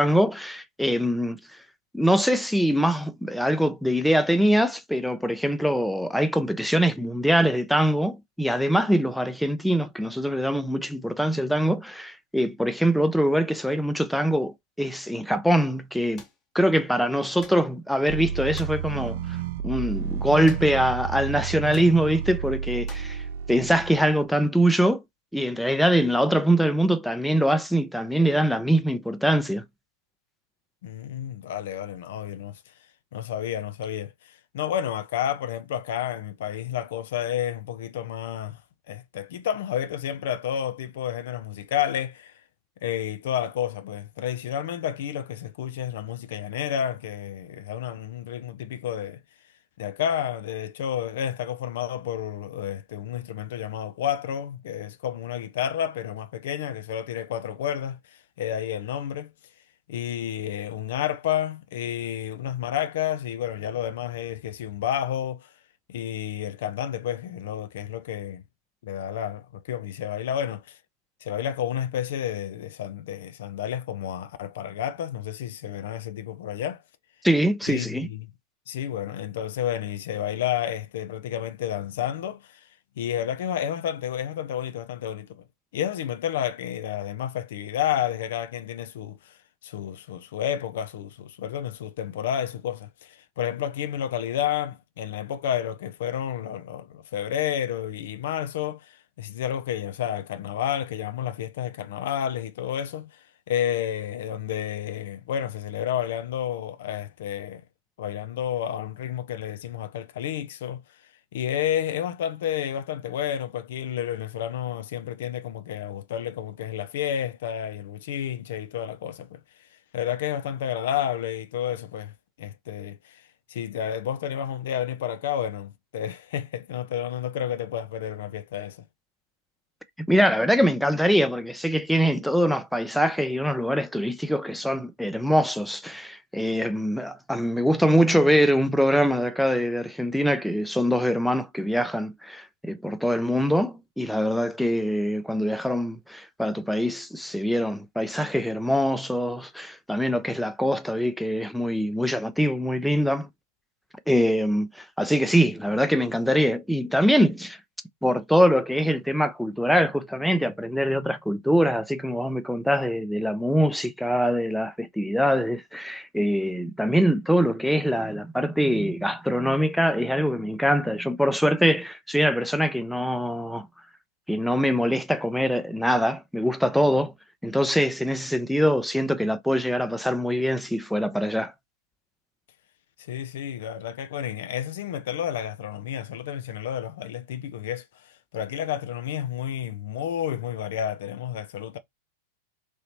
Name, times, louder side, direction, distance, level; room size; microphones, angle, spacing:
voice 1, 0.0-1.4 1.9-16.2 16.5-19.2 19.6-25.0 25.3-29.6 77.2-78.1 130.0-153.3 154.1-157.6 158.0-173.7 174.3-177.1 177.4-181.5, equal, ahead, 0.5 m, -23 dB
Golpe hueso, 16.2-16.4 17.4-17.7 18.5-18.8 20.5-20.9 21.1-21.2 21.7-22.0 22.9-23.2, left 5 dB, 30° left, 1.0 m, -47 dB
sound 1, 18.1-24.3, right 7 dB, 60° right, 0.4 m, -31 dB
voice 2, 30.8-32.6 33.1-38.6 38.9-42.3 42.8-49.2 49.8-59.3 59.9-65.5 65.9-68.4 68.8-70.8 71.2-76.8 77.7-78.2 78.7-82.6 83.0-85.4 85.7-89.4 89.6-103.2 103.5-107.6 108.0-110.8 111.3-119.4 119.9-123.2 123.5-128.8 183.0-191.8, left 10 dB, 65° left, 0.4 m, -30 dB
3.1 x 2.8 x 2.9 m
hypercardioid pair, 100°, 0 cm